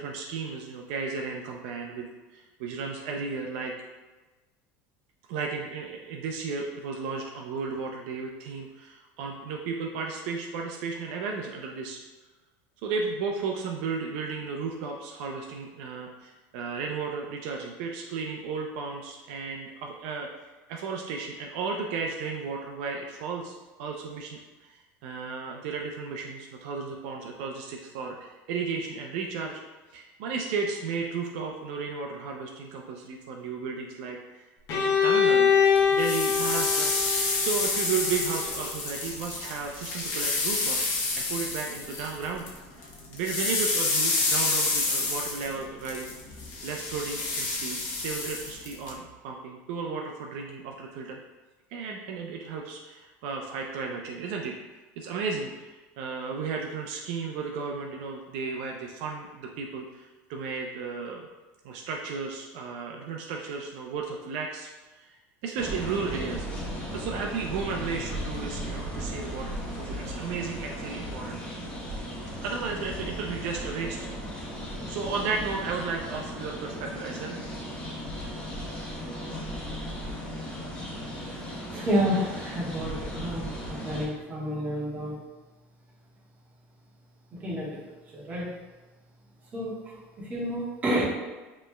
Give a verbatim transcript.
different schemas, you know, Kaizen campaign, which, which runs every year. Like, like in, in, in this year, it was launched on World Water Day with theme on, you know, people participation, participation and awareness under this. So they both focus on build, building the rooftops, harvesting uh, uh, rainwater, recharging pits, cleaning old ponds, and uh, afforestation, and all to catch rainwater where it falls. Also, mission. Uh, there are different missions, you know, thousands of ponds across districts for irrigation and recharge. Many states made rooftop, you know, rainwater harvesting compulsory for new buildings, like in Tamil Nadu, Delhi, Maharashtra. So, if you build big houses or society, must have a system to collect rooftop and put it back into the ground. Build generators or use ground water level where less flooding in speed, saves electricity on pumping, pure water for drinking after filter, and, and it helps uh, fight climate change, isn't it? It's amazing. Uh, we have different schemes for the government, you know, they where they fund the people to make uh, structures, uh, different structures, you know, worth of lakhs, especially in rural areas. So every home and village should do this, you know, to save water. It's amazing and very important. Otherwise, it will be just a waste. So on that note, I would like to ask your perspective as well. Yeah, about uh, farming and um, green agriculture, right? So if you know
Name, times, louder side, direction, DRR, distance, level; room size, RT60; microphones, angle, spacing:
voice 1, 0.0-2.1 2.3-3.7 5.3-12.0 12.8-20.3 20.7-29.6 29.9-35.5 35.9-36.9 37.4-40.9 41.2-42.5 42.8-51.2 51.7-54.6 55.0-61.2 61.6-65.2 65.4-66.5 66.9-71.4 72.4-74.0 74.3-74.6 74.9-77.4, right 5 dB, 75° right, 1 dB, 0.4 m, -34 dB
Bowed string instrument, 34.7-38.5, left 7 dB, 50° left, 0.7 m, -24 dB
sound 1, 35.8-42.6 42.8-48.9, left 3 dB, 80° left, 0.9 m, -29 dB
sound 2, 65.6-84.1, equal, 15° left, 0.9 m, -36 dB
voice 2, 81.2-85.1 87.3-87.8 88.1-88.5 89.5-89.7 90.2-91.0, equal, 25° right, -6 dB, 1.2 m, -30 dB
5.2 x 3.1 x 2.2 m, 1.2 s
cardioid pair, 145°, 6 cm